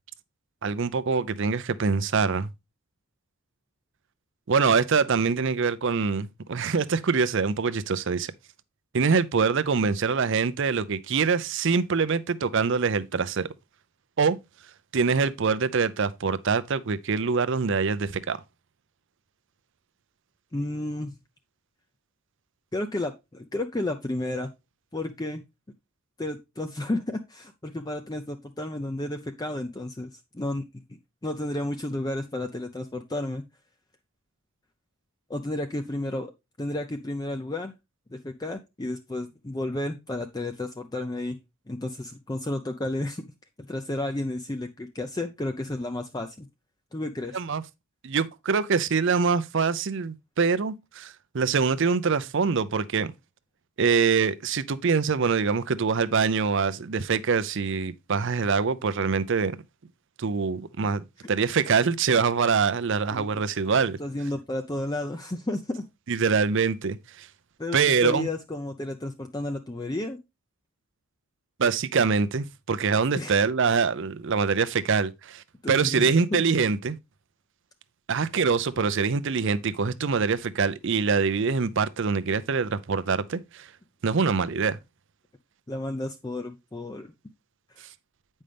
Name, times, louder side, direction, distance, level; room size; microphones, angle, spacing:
voice 1, 0.6-2.5 4.5-8.3 8.9-13.5 14.2-14.4 14.9-18.4 47.3-47.6 48.0-53.1 53.8-59.6 60.2-64.0 66.1-67.3 67.7-68.3 71.6-77.0 78.1-83.7 84.0-84.8, right 5 dB, 55° right, 0.5 m, -24 dB
voice 2, 20.5-21.1 22.7-24.5 24.9-25.4 26.2-30.8 31.2-33.4 35.3-36.3 36.6-37.7 38.1-41.4 41.7-43.2 43.7-46.5 46.9-47.4 63.1-63.3 64.0-65.8 67.6-67.8 68.0-70.2 73.1-73.3 75.6-76.4 85.7-87.1 87.7-87.9, left 1 dB, 15° left, 0.5 m, -32 dB
8.8 x 5.3 x 3.4 m
head